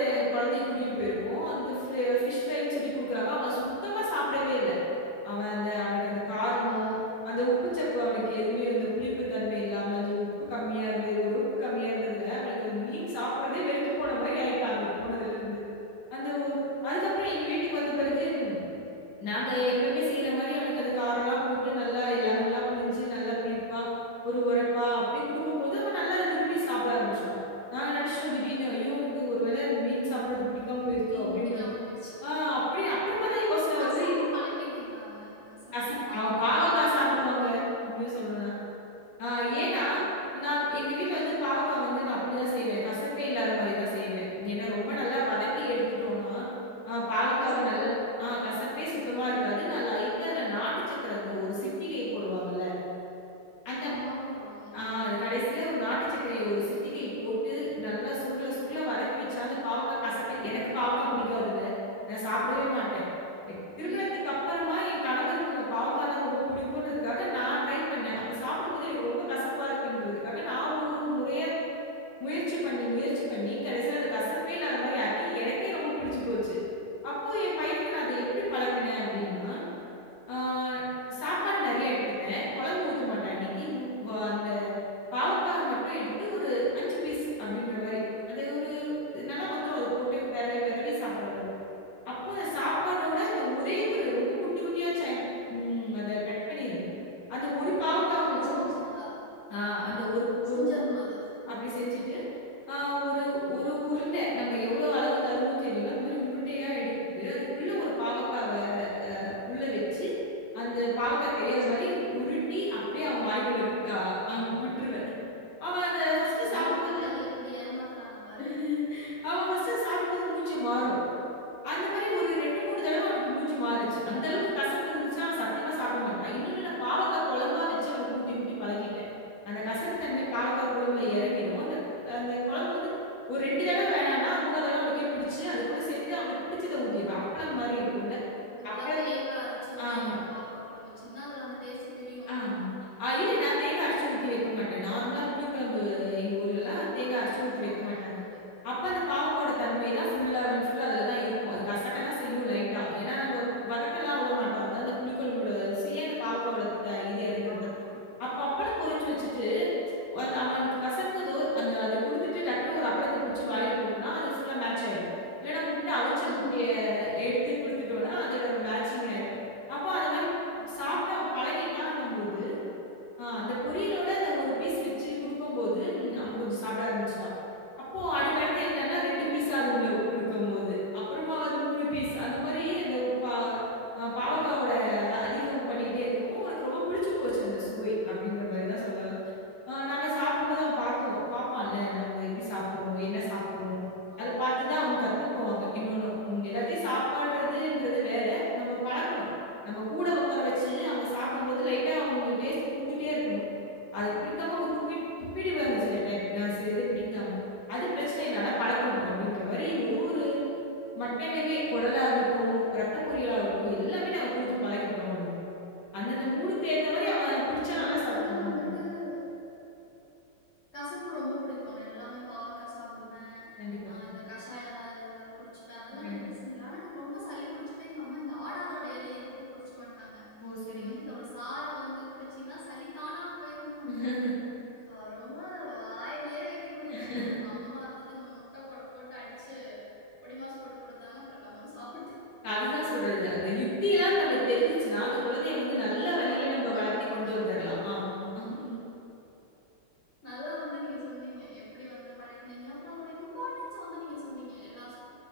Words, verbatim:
குழந்தைய கூட்டிட்டு போயிருக்கோம். அந்த ஃபி ஃபிஷ் ஃப்ரைன்னு சொல்லி குடுக்குறாங்க. அவன் சுத்தமா சாப்பிடவே இல்ல. அவன் அந்த அவனுக்கு அந்த காரமோ, அந்த உப்புச்சப்பு அவனுக்கு எதுவுமே அந்த புளிப்பு தன்மை இல்லாம, அது உப்பு கம்மியா இருந்தது. ஒரு உப்பு கம்மியா இருந்ததுல அவனுக்கு மீன் சாப்பிடுறதே வெறுத்து போன மாரி ஆயிட்டான் போனதுலருந்து. அந்த ஒரு அதுக்கப்புறம் எங்க வீட்டுக்கு வந்த பிறகு நாங்க எப்பவுமே செய்ற மாரி அவனுக்கு அந்த காரம்லாம் போட்டு நல்லா லெமன்லாம் புழிஞ்சு நல்லா புளிப்பா, ஒரு உரைப்பா அப்படி குடுக்கும்போது அவன் நல்லா விரும்பி சாப்பிட ஆரம்பிச்சான். நான் நெனச்சுட்டேன் திடீர்னு ஐயோ! இவனுக்கு ஒரு வேளை மீன் சாப்பிடுறது பிடிக்காம போயிருச்சோ அப்படின்னு. பிடிக்காம போயிடுச்சு. ஆ அப்படி அப்புறமா தான் யோசனை வந்து கசப்பு பழக்கிட்டீங்களா அவன? கச கசப்பு. அவன் பாவக்கா சாப்பிடுவாங்க உண்மைய சொல்லணும்னா. ஆ ஏன்னா, நான் எங்க வீட்ல வந்து பாவக்கா வந்து நான் அப்படிதான் செய்வேன். கசப்பே இல்லாத மாரி தான் செய்வேன். ஏன்னா ரொம்ப நல்லா வதக்கி எடுத்துட்டோம்னா, அ பாவக்காவ நல்லா ஆ கசப்பே சுத்தமா இருக்காது. நான் லைட்டா அந்த நாட்டு சர்க்கரை அந்த ஒரு சிட்டிகை போடுவாங்கல்ல. அந்த ஆமா. ஆ கடைசியில ஒரு நாட்டு சர்க்கரைய ஒரு சிட்டிகை போட்டு நல்லா சுருள சுருள வதக்கி வச்சா அந்த பாவக்கா கசப்பே எனக்கு பாவக்கா பிடிக்காதுங்க. நான் சாப்பிடவே மாட்டேன். எ திருமணத்துக்கு அப்புறமா என் கணவருக்கு இந்த பாவக்கானா ரொம்ப பிடிக்கும்ன்றதுக்காக நான் ட்ரை பண்ணேன். அப்ப சாப்பிடும்போது எனக்கு ரொம்ப கசப்பா இருக்குன்றதுக்காக நான் ஒரு ஒரு முறையா முயற்சி பண்ணி, முயற்சி பண்ணி கடைசியில அது கசப்பே இல்லாத மாரி ஆக்கி எனக்கே ரொம்ப பிடிச்சு போச்சு. அப்போ என் பையனுக்கு நான் அத எப்படி பழக்கினேன் அப்படின்னா, ஆ சாப்பாடு நெறைய எடுத்துப்பேன். குழம்பு ஊத்த மாட்டேன் அன்னைக்கு. வ அந்த பாவக்காவ மட்டும் எடுத்து ஒரு அஞ்சு பீஸ் அப்படின்ற மாரி. அது ஒரு நல்லா வந்துரும் அது போட்டு பெரட்டி பெரட்டி சாப்பிடுறது. அப்போ அந்த சாப்பாடோட அந்த ஒரே ஒரு ரொம்ப குட்டி குட்டியா ச ம் அத கட் பண்ணிருவேன். அந்த ஒரு பாவக்காவ வச்சு சின்ன சின்னதா ஆ அந்த ஒரு ஒரு செஞ்சரணும் அத. அப்படி செஞ்சுட்டு, ஆ ஒரு ஒரு உருண்டை நம்ம எவ்வளோ அளவு தருவோம்னு தெரியல. அந்த மாரி உருண்டையா எடுத்துட்டு, அதுக்குள்ள ஒரு பாவக்காவ அ உள்ள வச்சு, அந்த பாவக்கா தெரியாத மாரி உருட்டி அப்படியே அவன் வாய்க்குள்ள அ அ விட்டுருவேன். அவன் அத ஃபர்ஸ்ட்டு சாப்பிடும்போது பாவக்கால எப்படி ஏமாத்துறாங்க பாருங்க. அவன் ஃபர்ஸ்ட்டு சாப்பிடும்போது மூஞ்சி மாறும். அந்த மாரி ஒரு ரெண்டு, மூணு தடவ அவனுக்கு மூஞ்சி மாறுச்சு. அந்த அளவுக்கு கசப்பு இருந்துச்சுன்னா அவன் சத்தியமா சாப்பிட மாட்டான். இன்னொன்னு நான் பாவக்கா குழம்பா வச்சு அவனுக்கு ஊட்டி ஊட்டி பழகிட்டேன். அந்த கசப்பு தன்மை பாவக்கா குழம்புல இறங்கிடும். அந்த அந்த குழம்பு வந்து ஒரு ரெண்டு தடவ வேணாம்னா, மூணாவது தடவ அவனுக்கே பிடிச்சு, அது கூட சேர்த்து அவனுக்கு பிடிச்சத ஊத்திருவேன். அப்பளம் மாரி இருக்கும்ல. நல்லா அப்பளம் தேங்கா அரைச்சு ஆமா. ஊத்தி பாவக்கா குழம்பு வச்சீங்கன்னா, அதுல அந்த டேஸ்ட் தெரியும். ஆ. ஆ இல்ல நான் தேங்கா அரைச்சு ஊத்தி வைக்க மாட்டேன். நார்மலா புளிக்குழம்பு எங்க ஊர்லலாம் தேங்கா அரைச்சு ஊத்தி வைக்க மாட்டாங்க. அப்ப அந்த பாவக்காவோட தன்மை தான் ஃபுல்லா அண்ட் ஃபுல்லா அதுல தான் இருக்கும். அது கசக்க தான் செய்யும் லைட்டா. ஏன்னா நம்ம வதக்கலாம் விட மாட்டோம். அதான் அந்த புளிக்குழம்போட ருசியே அந்த பாவக்காவோட த இது இறங்கிடும். அப்ப அப்பளம் பொரிச்சு வச்சுட்டு, அது அவனுக்கு கசக்குதோ அந்த அத குடுத்துட்டு டக்குனு ஒரு அப்பளத்த பிடிச்சு வாயில போட்டோம்னா, அது ஃபுல்லா மேட்ச் ஆயிடும். இல்லன்னா முட்ட அவிச்ச முட்டைய எடுத்து குடுத்துட்டோம்னா, அதோட மேட்சிங் ஆயிடும். அப்போ அந்த மாரி சாப்பிட்டு அவன் பழகிட்டான்னும்போது, ஆ அந்த பொரியலோட அந்த ஒரு பீஸ் வச்சு குடுக்கும்போது, அவன் கொஞ்சம் சாப்பிட ஆரம்பிச்சுட்டான். அப்போ அடுத்தடுத்து என்னன்னா ரெண்டு பீஸா அது உள்ள குடுக்கும்போது, அப்புறமா வந்து மூணு பீஸ் அந்த மாரி அந்த பா அ பாவக்காவோட அதிகம் பண்ணிக்கிட்டே இருக்கவும், அவனுக்கு ரொம்ப பிடிச்சு போச்சு அந்த சுவை அப்படின்ற மாரி தான் சொல்லலாம். ஆ நாங்க சாப்பிடும்போது அவன் பார்க்குவோம் பார்ப்பான்ல, நம்ம எப்படி சாப்பிடுறோம், என்ன சாப்பிடுறோம். அத பார்த்து தான் அவங்க கத்துக்குவாங்க இன்னொன்னும். ம் எல்லாத்தையும் சாப்பாடுறதுன்றது வேற, நம்ம பழக்கணும். நம்ம கூட உட்கார வச்சு அவங்க சாப்பிடும்போது லைட்டா அவங்களுக்கு டேஸ்ட் குடுத்துட்டே இருக்கணும். அது பிடிக்காம அவங்க துப்பி துப்பிடுவாங்க சில டைம். நான் செய்றது பிடிக்காம. அது பிரச்சனை இல்ல. ஆனா பழக்கணும் அப்படின்ற மாரி ஒவ்வொரு மட்டனுமே குடலாகட்டும், ரத்த பொரியலாகட்டும் எல்லாமே நம்ம குடுத்து பழகிக்கணும் அவனுக்கு. அந்தந்த மூடுக்கு ஏத்த மாரி அவன் பிடிச்சா நல்லா எனக்கு சாப்பிடுவான். வந்துட்டு கசப்பு ரொம்ப பிடிக்கும். நான் எல்லாமே பாவக்கா சாப்பிடுவேன். கண்டிப்பா. அ இந்த கஷாயம் ஏதாவது குடிச்சுப்பேன். அதெல்லாம் எனக்கு கண்டிப்பா. பிரச்சனை இல்ல. ஆனா எனக்கு ரொம்ப சளி பிடிச்சுட்டே எங்க அம்மா இந்த ஆடாதோட இலைய போட்டு குடிச்சுக்க மாட்டாங்க. ஓ! சரிங்க. இதோட சார வந்து குடிச்சீங்கன்னா சளி தானா போயிரும்பாங்க. அ ரொம்ப வாயிலேயே வைக்க முடியாது. எங்க அம்மா வந்துட்டு இந்த முட்டை போட்டு போட்டு அடிச்சு பொடி மாஸ் போட்டு குடுத்தாங்க. அப்புறம் கம்முனு சாப்பிட்டேன். அதுதான் சொல்றது. அந்த யுக்திலாம் நமக்கு தெரிஞ்சுச்சுன்னா, அந்த குழந்தைய வந்து நல்ல வழியில நம்ம வளர்த்தி கொண்டு வந்துரலாம். ஆமா. நல்லா வந்து நீங்க சொன்னீங்க. எப்படி வந்து பழகுனீங்க. அப்புறம் ஒரு இம்பார்ட்டன்ஸ் வந்து நீங்க சொன்னீங்க. எல்லா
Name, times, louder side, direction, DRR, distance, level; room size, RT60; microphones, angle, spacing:
voice 1, 0.0-4.8 5.2-7.0 7.2-15.6 16.1-18.6 19.2-23.9 24.2-27.3 27.7-31.7 32.2-34.2 35.7-38.5 39.2-40.0 40.3-46.5 46.9-47.9 48.2-52.7 53.7-53.9 54.7-61.7 62.1-63.0 63.5-71.5 72.2-76.6 77.0-79.6 80.3-84.7 85.1-88.0 88.3-91.4 92.1-95.2 95.5-96.9 97.3-98.6 99.5-100.8 101.5-102.2 102.7-110.1 110.5-115.0 115.6-117.1 118.4-121.0 121.6-129.0 129.5-131.8 132.0-132.9 133.3-138.2 138.6-139.0 139.8-140.2 142.3-142.7 143.0-148.2 148.6-157.7 158.2-159.7 160.1-165.0 165.4-169.3 169.7-170.3 170.7-172.6 173.2-177.3 177.8-183.6 184.0-189.2 189.7-193.8 194.2-199.2 199.7-203.4 203.9-207.4 207.7-210.4 211.0-215.3 215.9-218.7 223.6-224.1 226.0-226.3 230.4-231.0 233.9-234.3 236.9-237.4 242.4-248.8, equal, 55° left, -8 dB, 1.9 m, -30 dB
voice 2, 6.4-7.0 18.0-18.3 27.9-28.6 31.0-32.2 32.8-33.2 33.7-36.7 39.5-40.1 47.4-48.1 53.7-54.8 63.8-64.2 89.5-89.7 97.7-99.2 100.4-101.6 111.3-111.6 116.4-118.6 130.2-130.4 138.1-138.3 138.6-142.4 147.0-148.4 156.5-157.2 157.5-158.0 166.2-166.6 170.3-171.0 171.3-172.5 194.1-194.5 217.7-219.2 220.7-230.3 230.6-234.1 234.9-239.8 240.2-242.2 246.1-247.3 250.2-255.0, left 1 dB, 35° left, -10 dB, 1.7 m, -40 dB
6.8 x 4.7 x 3.2 m, 2.9 s
omnidirectional pair, 2.4 m